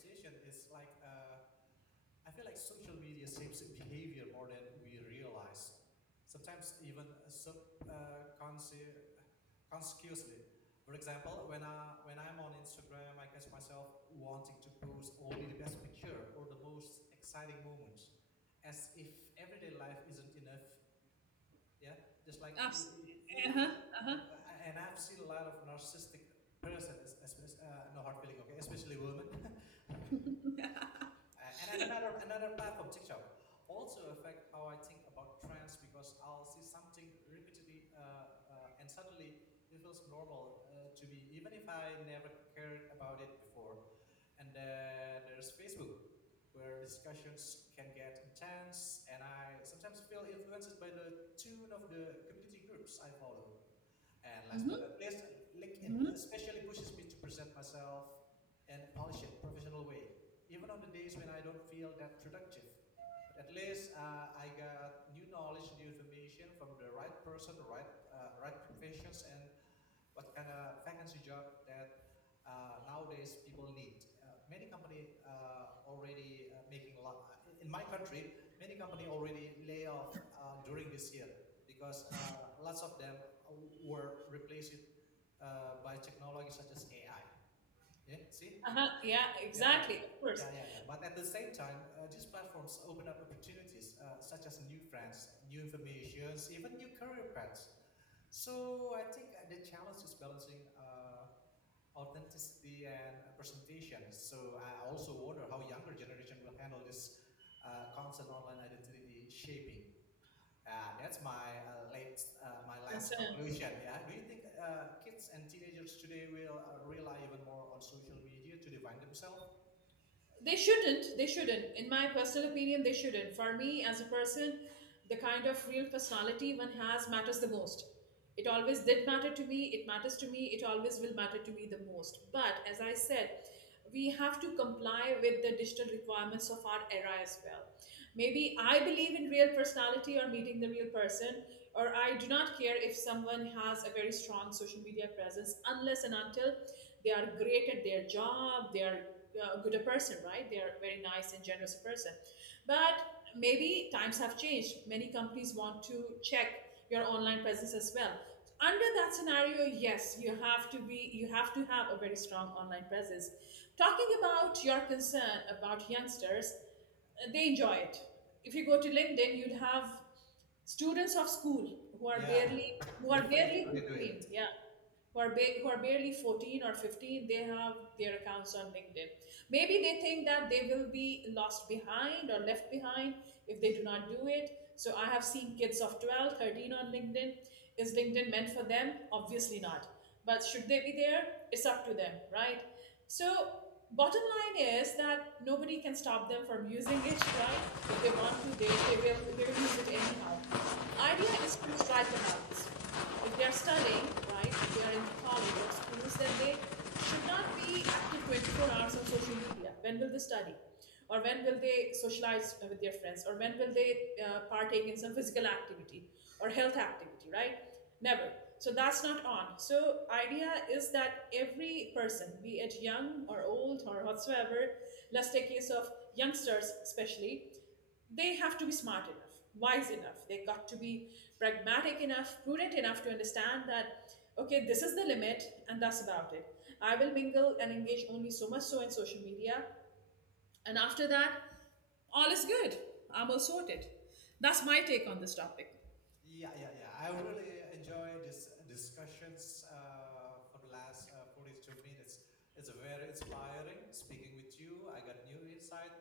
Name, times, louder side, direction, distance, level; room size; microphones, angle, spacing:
voice 1, 0.0-1.4 2.2-5.8 6.3-9.3 9.7-10.4 10.9-18.1 18.6-20.8 21.8-22.0 22.3-23.7 24.1-26.4 26.6-30.1 30.7-31.1 31.4-39.3 39.7-45.9 46.5-53.5 54.0-58.1 58.7-60.1 60.5-62.6 63.3-81.3 81.8-84.8 85.4-87.3 88.1-88.5 89.5-89.9 90.4-101.3 101.7-109.9 110.2-119.4 172.1-174.1 175.1-175.2 178.0-178.1 198.2-198.4 200.8-201.8 246.2-256.0, left 2 dB, 40° left, 2.4 m, -51 dB
voice 2, 23.3-24.3 30.1-31.1 31.6-31.9 54.5-54.9 55.8-56.1 63.0-63.3 82.1-82.3 88.6-90.8 112.9-113.4 120.3-127.8 128.4-141.5 141.7-156.6 156.9-158.3 158.6-166.5 167.2-168.1 168.4-170.0 170.7-172.7 173.0-174.5 175.1-183.1 183.5-184.5 184.8-189.9 190.2-193.6 193.9-200.5 201.0-202.7 203.2-206.6 207.0-210.6 210.8-217.6 218.0-227.4 228.1-229.3 229.5-234.0 234.4-239.7 240.6-241.4 242.1-242.8 243.1-243.9 244.4-245.7, right 5 dB, 45° right, 0.4 m, -36 dB
sound 1, 196.9-209.5, left 5 dB, 75° left, 0.6 m, -39 dB
15.0 x 9.9 x 2.6 m
head